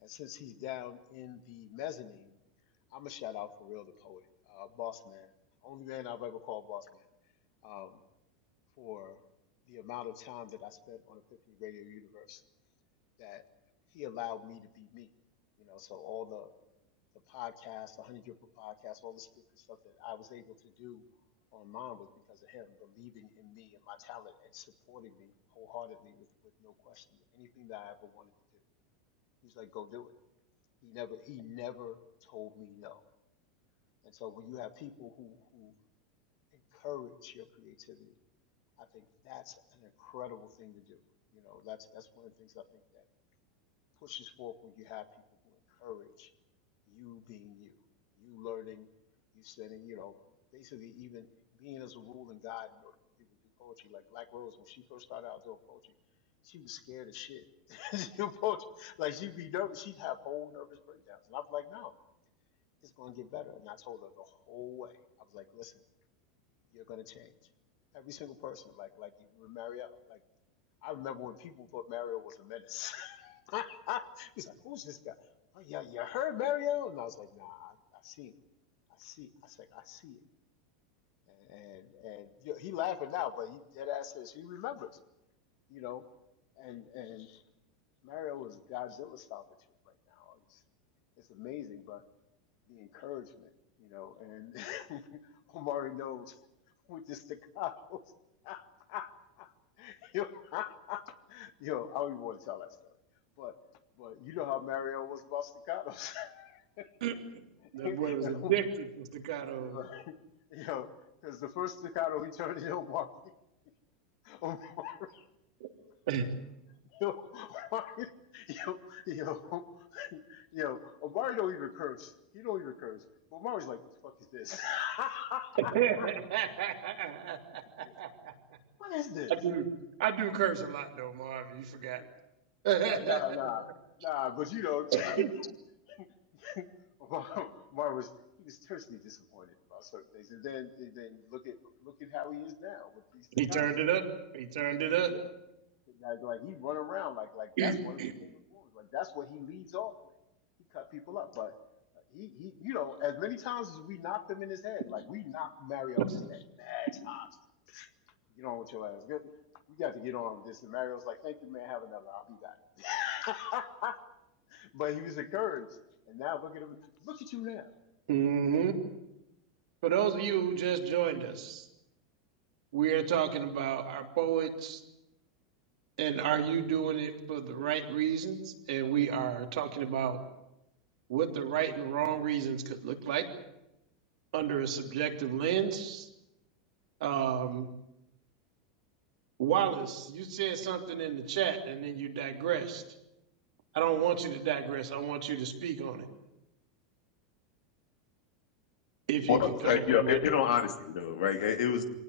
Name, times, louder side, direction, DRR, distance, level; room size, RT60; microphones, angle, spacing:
voice 1, 0.0-2.3 2.9-4.2 4.5-5.3 5.6-7.0 7.6-8.0 8.8-9.2 9.7-11.2 11.5-12.4 13.2-13.4 13.9-15.1 15.6-16.5 17.3-19.3 19.6-21.0 21.5-26.3 26.6-27.1 27.3-28.3 29.4-30.1 30.8-33.0 34.0-35.7 36.7-38.1 38.8-41.0 41.3-42.6 42.9-43.0 44.0-45.1 45.8-46.3 46.9-47.7 48.2-48.9 49.3-50.2 50.5-51.3 51.6-52.9 53.6-55.8 56.4-61.9 63.0-65.0 65.3-65.7 66.7-67.3 67.9-70.2 70.8-75.2 75.5-78.3 79.0-80.2 81.3-84.9 85.7-86.0 86.6-87.4 88.0-89.5 90.1-90.6 91.2-92.0 92.7-93.5 93.8-95.2 95.5-96.4 96.9-98.0 98.4-99.5 99.8-102.9 103.4-103.6 104.0-106.9 107.8-108.5 109.6-110.2 110.5-110.9 111.2-113.1 114.2-115.2 116.9-123.0 123.3-126.1 126.4-126.5 127.8-127.9 128.8-129.4 131.6-132.1 132.8-133.7 134.0-135.5 135.9-136.1 136.3-136.7 137.0-138.1 138.4-143.7 145.0-145.3 145.9-150.1 150.7-151.6 152.1-157.3 157.7-157.9 158.4-159.3 159.7-164.0 164.5-165.8 166.1-167.7, left 12 dB, 60° left, 10 dB, 2.0 m, -40 dB
voice 2, 107.7-109.8 116.1-116.2 125.7-128.3 129.3-129.6 130.0-132.0 132.6-133.2 134.9-135.3 143.3-144.0 144.3-145.1 147.6-148.1 168.1-168.7 169.8-171.7 172.7-174.8 176.0-180.2 181.1-183.2 184.3-186.1 187.0-187.7 189.4-192.8 193.7-196.0 199.1-200.2, right 9 dB, 80° right, 4 dB, 3.4 m, -31 dB
voice 3, 199.3-201.8, left 9 dB, 85° left, 7 dB, 2.7 m, -27 dB
24.0 x 18.5 x 9.9 m, 0.88 s
supercardioid pair, 125°, 4 cm